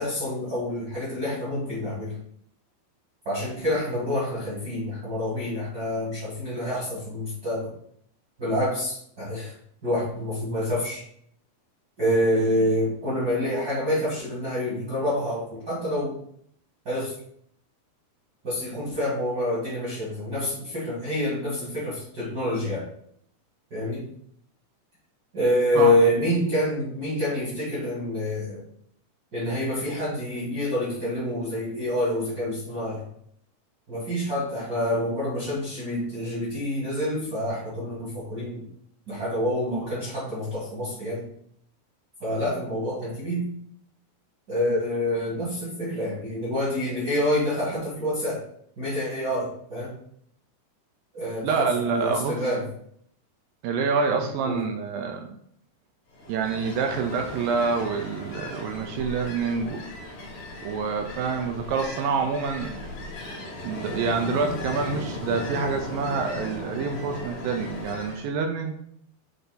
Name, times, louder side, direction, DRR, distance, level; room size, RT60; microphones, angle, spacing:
voice 1, 0.0-2.2 3.2-7.7 8.4-9.5 9.8-11.0 12.0-16.2 16.8-17.1 18.4-22.9 23.7-24.1 25.3-28.6 29.3-33.1 33.9-38.7 39.1-41.3 42.2-43.4 44.5-48.4 48.8-50.0 51.1-52.6 54.0-54.6, left 1 dB, 40° right, -7 dB, 1.4 m, -27 dB
voice 2, 51.4-52.4 53.6-55.4 56.3-59.9 60.6-62.8 63.6-68.7, right 5 dB, 80° right, 4 dB, 2.1 m, -27 dB
Ocean, 56.1-68.3, left 2 dB, 60° left, 2.8 m, -37 dB
7.8 x 3.9 x 3.9 m, 0.68 s
omnidirectional pair, 4.6 m